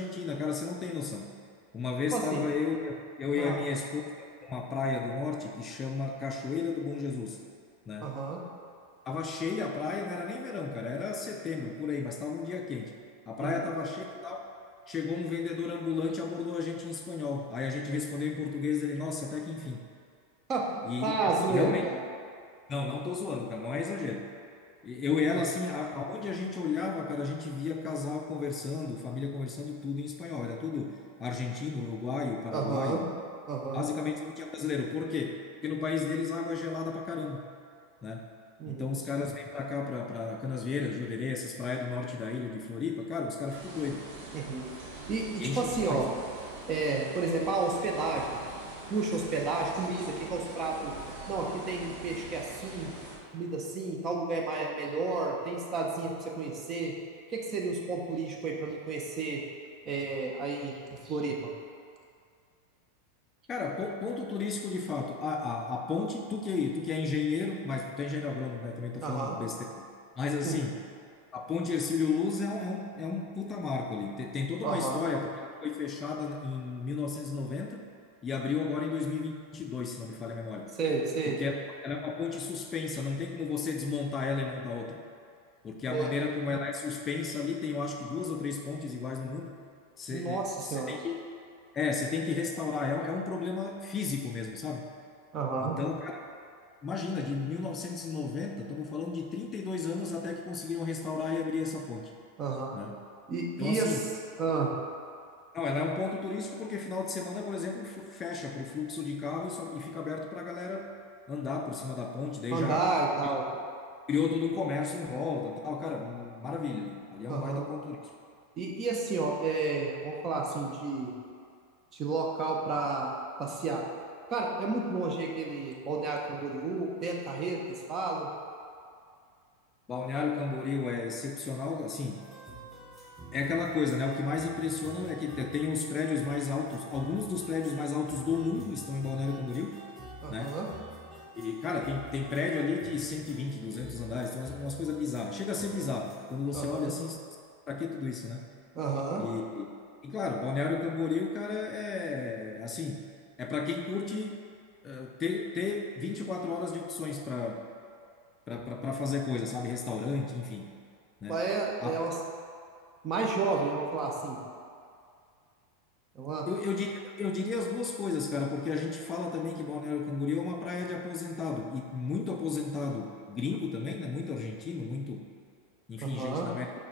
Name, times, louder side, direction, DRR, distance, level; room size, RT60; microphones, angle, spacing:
voice 1, 0.0-1.4 1.7-7.4 7.9-8.1 9.1-12.9 13.3-14.5 14.9-19.8 20.8-21.9 22.7-24.3 24.8-33.1 33.7-37.5 38.0-38.3 38.7-44.1 45.4-46.0 63.5-69.9 70.2-70.7 71.3-77.9 78.2-80.8 81.3-81.5 81.8-85.0 85.6-89.6 90.0-91.2 91.7-94.9 95.6-96.2 96.8-102.1 102.7-103.0 103.6-104.0 105.5-111.0 111.3-112.9 113.2-113.3 114.1-118.1 129.9-132.3 133.3-139.9 140.3-140.6 141.4-147.2 147.7-148.5 149.2-149.7 150.0-153.1 153.4-154.4 154.8-157.7 158.5-160.8 161.2-161.4 161.8-161.9 166.5-175.3 175.9-176.7, left 5 dB, 25° left, 2 dB, 0.4 m, -33 dB
voice 2, 2.1-2.5 3.4-3.6 8.0-8.4 13.4-13.7 20.5-22.0 25.3-25.4 32.5-33.0 33.5-33.9 38.6-39.0 44.3-44.7 45.1-46.1 46.7-48.4 48.9-50.9 51.3-52.9 53.3-56.9 57.3-59.4 59.9-61.5 69.0-69.4 70.4-70.6 74.6-75.0 80.8-81.4 85.9-86.1 90.1-91.0 95.3-95.8 102.4-102.8 103.3-104.0 104.4-104.7 112.5-113.4 117.3-117.6 118.6-121.1 121.9-123.1 123.4-123.8 124.3-128.3 140.2-140.7 146.5-146.9 148.7-149.3 161.3-162.2 163.0-164.4 166.1-166.5 176.0-176.5, right 3 dB, 35° right, -1 dB, 0.7 m, -31 dB
sound 1, 43.5-53.2, right 3 dB, 65° right, 1.0 m, -44 dB
sound 2, 132.2-146.8, right 1 dB, 5° right, 0.9 m, -48 dB
4.6 x 2.5 x 4.5 m, 2.3 s
hypercardioid pair, 95°, 0 cm